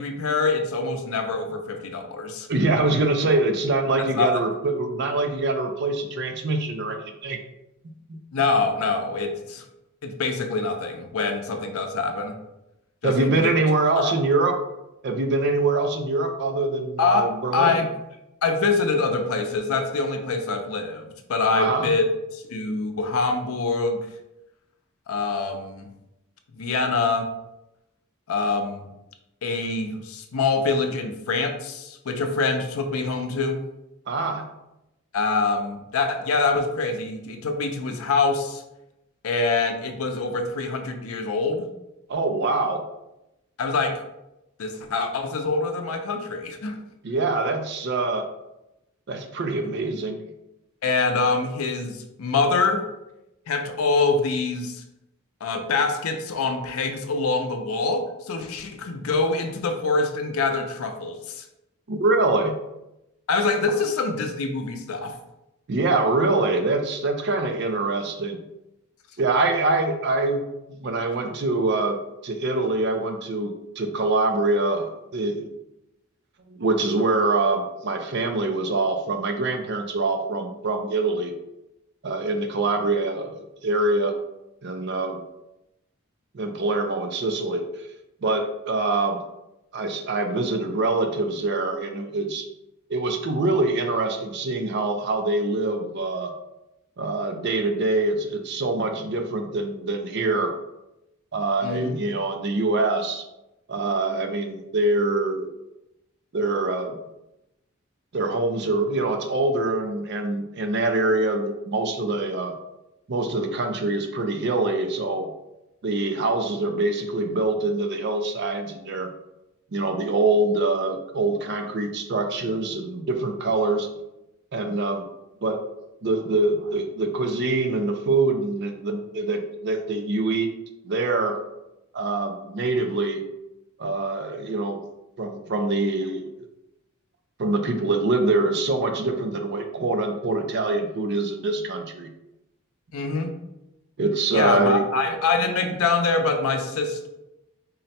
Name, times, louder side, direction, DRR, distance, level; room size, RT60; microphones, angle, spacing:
voice 1, 0.0-2.5 4.2-4.4 8.3-9.6 10.0-12.4 13.0-13.5 14.0-14.1 17.0-17.9 18.4-22.0 22.3-24.0 25.1-25.9 26.6-27.3 28.3-28.9 29.4-33.6 35.1-38.6 39.2-41.6 43.6-44.0 44.6-46.8 50.8-52.8 53.5-54.8 55.4-61.4 63.3-65.1 101.6-102.0 142.9-143.3 144.3-147.1, left 3 dB, 80° left, 6 dB, 0.5 m, -25 dB
voice 2, 2.5-7.4 8.1-8.2 13.0-14.6 15.0-17.8 21.5-21.9 34.1-34.4 42.1-42.8 47.0-48.3 49.1-50.2 61.9-62.6 65.7-68.4 69.2-70.4 70.7-72.0 72.2-75.5 76.6-81.3 82.0-84.1 84.6-85.2 86.3-87.6 88.2-89.2 89.7-92.5 92.9-96.3 97.0-100.5 101.3-103.2 103.7-105.5 106.3-107.0 108.1-112.5 113.1-115.3 115.8-119.1 119.7-123.9 124.5-125.0 125.4-125.6 126.0-130.5 130.9-131.4 131.9-133.2 133.8-134.8 135.2-136.3 137.4-142.1 144.0-144.8, right 2 dB, 55° right, 5 dB, 0.5 m, -24 dB
3.8 x 2.1 x 4.1 m, 0.90 s
head